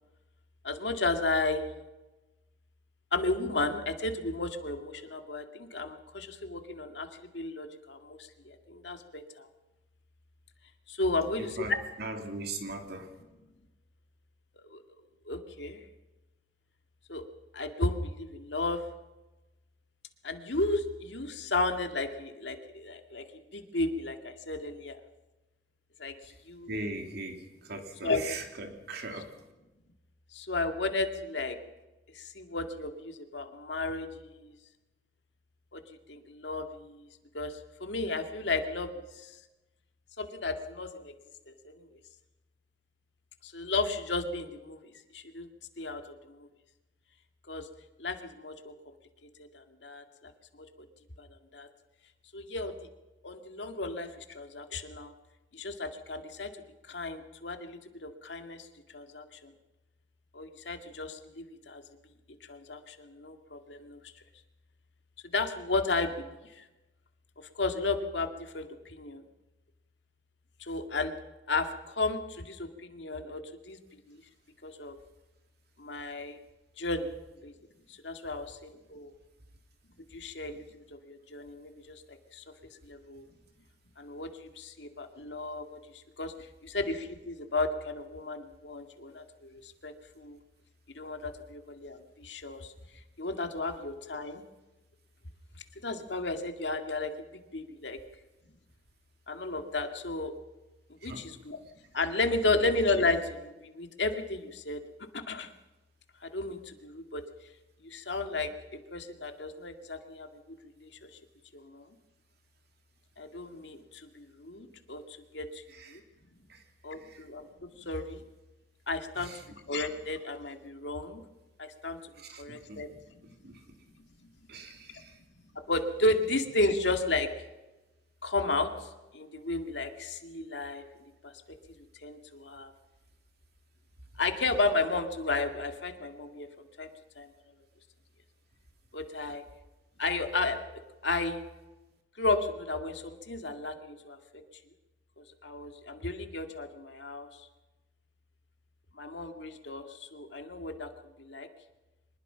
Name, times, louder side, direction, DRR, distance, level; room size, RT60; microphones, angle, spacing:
voice 1, 0.6-1.7 3.1-7.1 7.3-9.5 10.9-11.5 14.6-14.8 15.3-15.8 17.1-17.2 17.5-18.8 20.2-25.0 26.0-26.1 26.5-26.7 28.0-28.2 30.3-31.6 32.1-34.5 35.7-37.1 37.3-37.5 37.8-39.3 40.2-41.1 41.5-41.9 43.4-44.8 45.1-45.5 45.8-46.5 47.5-47.7 48.0-48.7 49.5-50.3 51.2-51.3 51.5-51.7 52.3-52.7 53.2-55.1 55.5-56.5 56.9-58.7 58.9-59.5 60.3-61.8 62.5-64.1 65.3-66.6 67.6-69.2 70.6-71.1 71.5-73.8 74.1-74.2 74.6-75.0 75.8-76.4 76.8-77.1 77.4-77.5 77.9-79.1 80.1-82.4 82.8-83.3 84.0-85.8 86.2-86.3 86.6-90.4 90.9-92.7 93.2-94.4 95.8-97.1 97.5-98.0 99.3-100.3 101.0-101.6 101.9-104.8 105.1-105.5 106.2-107.2 107.8-111.1 111.5-111.8 113.2-115.6 115.9-116.0 116.8-117.5 117.8-118.2 118.9-119.3 119.6-121.2 121.6-122.0 122.4-122.9 125.5-127.3 128.2-128.9 129.1-130.8 131.2-131.3 132.0-132.7 134.2-136.5 136.8-137.3 138.9-139.4 140.0-141.4 142.2-144.4 145.4-147.5 149.0-150.9 151.2-151.5, left 2 dB, 70° left, 6 dB, 2.2 m, -33 dB
voice 2, 11.4-11.7 12.0-13.1 26.7-29.3 101.0-101.3 102.6-102.7 115.7-116.0 116.5-116.6 117.0-117.2 119.1-119.5 122.2-122.4 122.7-122.8 123.2-123.6 124.5-125.2, right 2 dB, 65° right, 5 dB, 2.7 m, -40 dB
24.5 x 20.5 x 5.8 m, 1.1 s
head